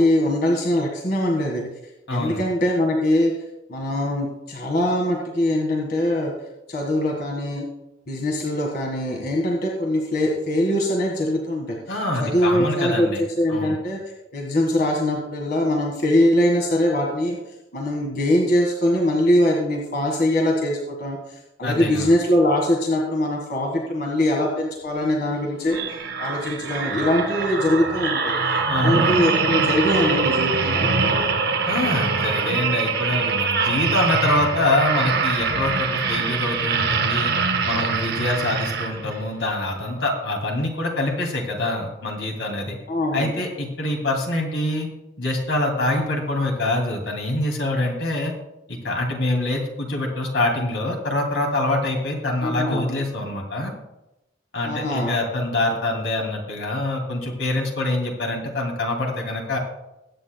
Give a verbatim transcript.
ఉండాల్సిన లక్షణం అండి అది. అవును. ఎందుకంటే మనకి మనం చాలా మట్టుకి ఏంటంటే చదువులో కానీ, బిజినెస్‌ల్లో కానీ ఏంటంటే కొన్ని ఫ్లే ఫెయిల్యూర్స్ అనేవి జరుగుతూ ఉంటాయి. ఆ! అది చదువు కామన్ కదండీ. విషయానికొచ్చేసి అవును. ఏంటంటే ఎగ్జామ్స్ రాసినప్పుడల్లా మనం ఫెయిల్ అయినా సరే వాటిని మనం గెయిన్ చేసుకొని మళ్ళీ వాటిని పాస్ అయ్యేలా చేసుకోవటం. అలాగే అదే కదా! బిజినెస్‌లో లాస్ వచ్చినప్పుడు మనం ప్రాఫిట్‌లు మళ్ళీ ఎలా పెంచుకోవాలనే దాని గురించే ఆలోచించడం ఇలాంటివి జరుగుతూ ఉంటాయి. అవును. అలాంటివి ఎప్పుడైనా జరిగాయండి మీ జీవితంలో? ఆ! జరిగాయండి. అయి కూడా మన జీవితం అన్న తర్వాత మనకి ఎక్కడో చోట ఫెయిల్యూర్ అవుతూ ఉంటుంది. మనం విజయాలు సాధిస్తూ ఉంటాము. దాని అదంతా అవన్నీ కూడా కలిపేసే కదా! మన జీవితం అనేది. ఆ! అయితే అవునండి. ఇక్కడ ఈ పర్సన్ ఏంటి జస్ట్ అలా తాగి పడిపోవడమే కాదు. తను ఏం చేసేవాడంటే ఇక అంటే మేము లేచి కూర్చోబెట్టాం స్టార్టింగ్‌లో. తర్వాత తర్వాత అలవాటయిపోయి తనని ఆహా! అలాగే ఓకే. వదిలేసామనమాట. అంటే ఆహా! ఇక తన దారి తనదే అన్నట్టుగా కొంచెం పేరెంట్స్ కూడా ఏం చెప్పారంటే తను కనపడితే గనక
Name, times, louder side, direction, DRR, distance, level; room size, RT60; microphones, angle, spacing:
voice 1, 0.0-1.6 2.1-3.3 3.7-6.3 6.7-7.6 8.1-11.8 12.2-14.0 14.3-17.4 17.7-25.8 26.2-28.3 28.8-30.9 42.9-43.3 52.4-52.8 54.6-55.1, left 1 dB, 60° left, -1 dB, 1.7 m, -22 dB
voice 2, 2.1-2.4 11.9-13.2 13.5-13.7 21.6-22.1 28.7-29.2 31.7-37.3 37.6-42.8 43.1-44.9 45.2-48.3 48.7-53.7 54.5-59.6, left 1 dB, 80° left, 1 dB, 2.5 m, -25 dB
sound 1, 25.7-39.3 39.8-40.0, right 4 dB, 75° right, 1.9 m, -23 dB
22.0 x 8.5 x 2.2 m, 0.94 s
head